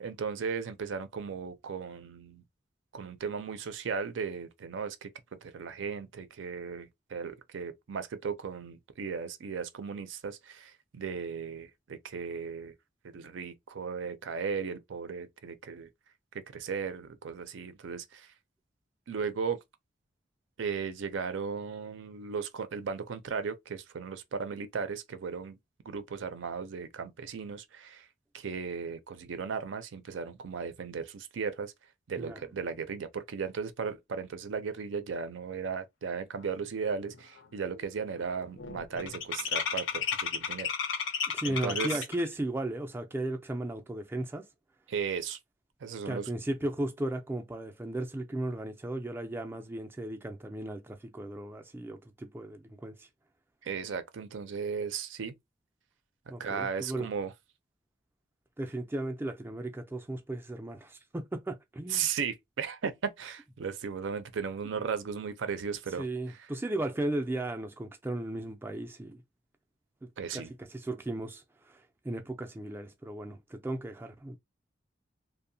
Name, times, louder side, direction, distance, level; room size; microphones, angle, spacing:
voice 1, 0.0-2.4 2.9-5.1 5.4-12.7 13.0-15.9 16.5-18.3 19.1-19.6 20.6-25.6 25.9-28.1 28.3-31.7 32.1-40.7 41.4-42.0 44.9-45.4 45.8-46.3 53.6-55.3 56.4-57.3 61.9-66.1 70.2-70.5, right 6 dB, 80° right, 0.5 m, -36 dB
sound 1, 36.6-36.7 37.0-37.4 37.6-42.3, left 7 dB, 85° left, 0.5 m, -33 dB
voice 2, 41.3-44.5 46.0-53.1 56.3-57.1 58.6-62.1 66.0-69.2 70.0-74.4, right 1 dB, 10° right, 0.3 m, -36 dB
2.7 x 2.0 x 2.6 m
head